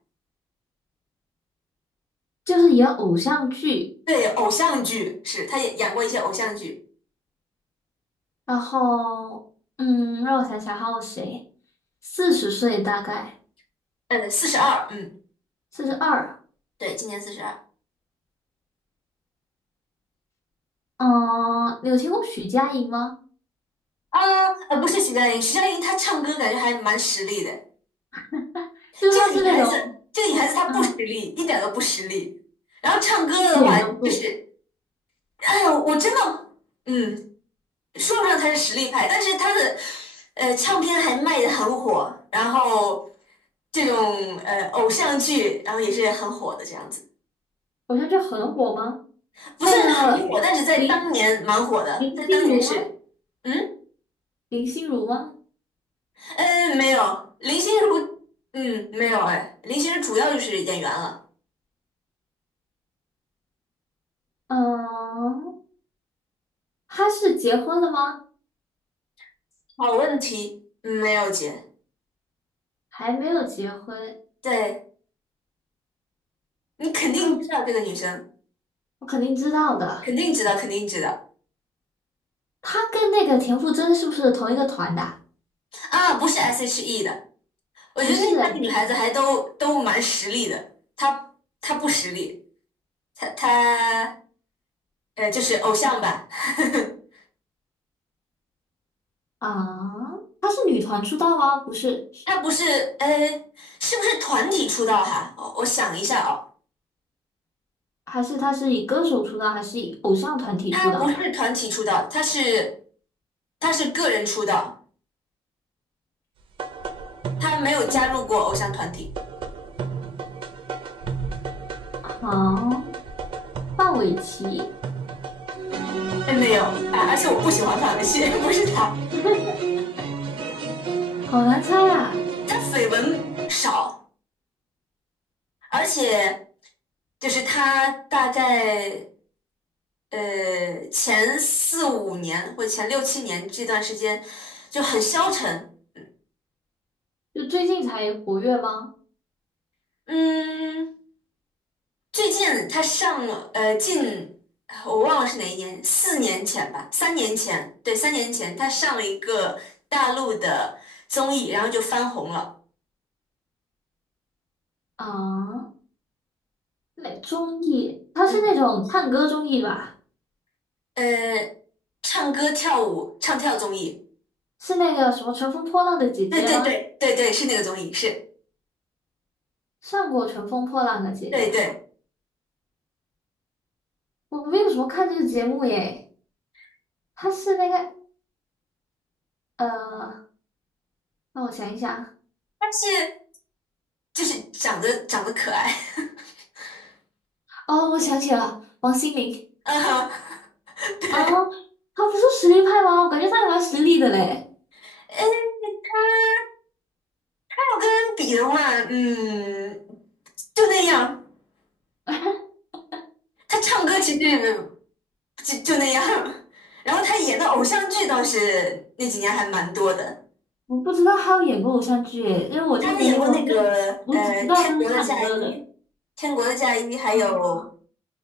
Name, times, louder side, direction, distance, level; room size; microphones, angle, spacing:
voice 1, 2.5-3.9 8.5-9.4 9.8-11.4 12.0-13.3 15.7-16.4 21.0-23.1 28.1-28.7 29.0-29.9 30.7-30.9 33.5-34.2 47.9-49.0 49.6-50.2 50.8-51.0 52.0-52.9 54.5-55.3 64.5-65.5 66.9-68.2 72.9-74.1 77.2-77.4 79.1-80.1 82.6-85.1 88.1-88.9 99.4-102.2 108.1-111.2 117.8-118.0 122.0-122.9 123.8-124.6 129.1-129.6 131.3-132.2 147.3-148.9 165.0-165.7 167.0-169.9 174.6-176.7 179.8-181.4 184.3-186.0 187.2-187.9 189.6-190.2 191.3-192.1 197.5-198.6 198.8-199.4 201.1-201.5 202.0-204.4 212.1-212.4 212.9-213.0 213.9-214.0 220.7-223.5 224.1-225.5 227.1-227.6, left 2 dB, 30° left, 0.9 m, -22 dB
voice 2, 4.1-6.8 14.1-15.0 16.8-17.6 24.1-27.6 28.9-29.8 30.1-32.3 32.8-34.3 35.4-36.4 36.9-37.2 37.9-43.0 43.7-47.0 49.4-52.8 53.4-53.7 56.2-58.1 58.5-61.2 69.8-70.5 70.8-71.6 74.4-74.8 76.8-78.2 80.0-81.2 85.7-87.2 87.9-90.6 91.0-91.2 91.6-92.3 93.2-94.1 95.2-96.9 102.3-106.4 110.7-112.7 113.6-114.7 117.4-119.1 126.3-129.0 132.5-133.2 133.5-134.0 135.7-136.4 137.2-139.0 140.1-145.6 145.9-146.0 150.1-150.9 152.1-154.3 154.7-162.5 168.3-168.4 171.0-171.5 172.0-173.9 176.3-178.2 181.3-181.8 192.7-193.1 194.1-196.9 199.7-200.4 200.8-201.3 204.8-206.5 207.6-209.8 210.6-211.2 213.5-214.7 215.4-216.4 216.7-220.1 222.8-225.6 226.2-227.7, left 3 dB, 65° left, 1.4 m, -22 dB
sound 1, 116.6-133.5, right 5 dB, 65° right, 0.5 m, -30 dB
5.4 x 2.2 x 3.2 m
cardioid pair, 115°, 10 cm